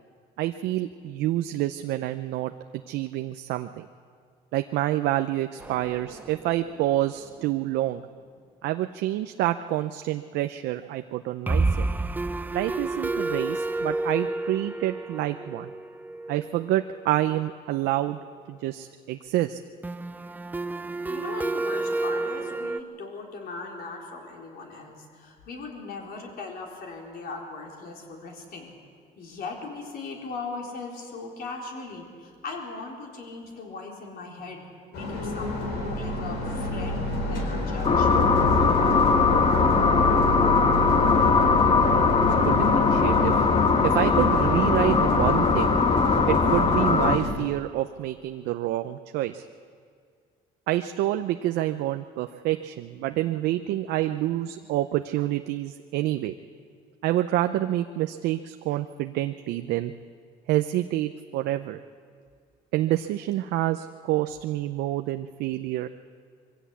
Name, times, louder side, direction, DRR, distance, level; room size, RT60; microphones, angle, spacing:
voice 1, 0.4-2.5 2.9-3.9 4.5-8.0 8.6-11.9 12.5-15.7 16.3-18.2 18.5-19.6 41.4-41.6 42.3-43.3 43.8-45.8 46.3-49.5 50.7-56.3 57.0-59.9 60.5-61.8 62.7-65.9, right 14 dB, 85° right, 8 dB, 0.6 m, -27 dB
sound 1, 5.6-6.8 7.1-7.2 7.5-7.6 11.5-17.1 19.8-22.8, right 2 dB, 10° right, 0.6 m, -30 dB
voice 2, 21.1-28.7 29.2-38.1, left 3 dB, 65° left, 0 dB, 4.1 m, -39 dB
sound 2, 34.9-47.3, left 1 dB, 80° left, 4.3 m, -29 dB
sound 3, 37.8-47.2, left 4 dB, 35° left, 1.3 m, -21 dB
22.5 x 16.0 x 8.4 m, 2.1 s
cardioid pair, 110°, 17 cm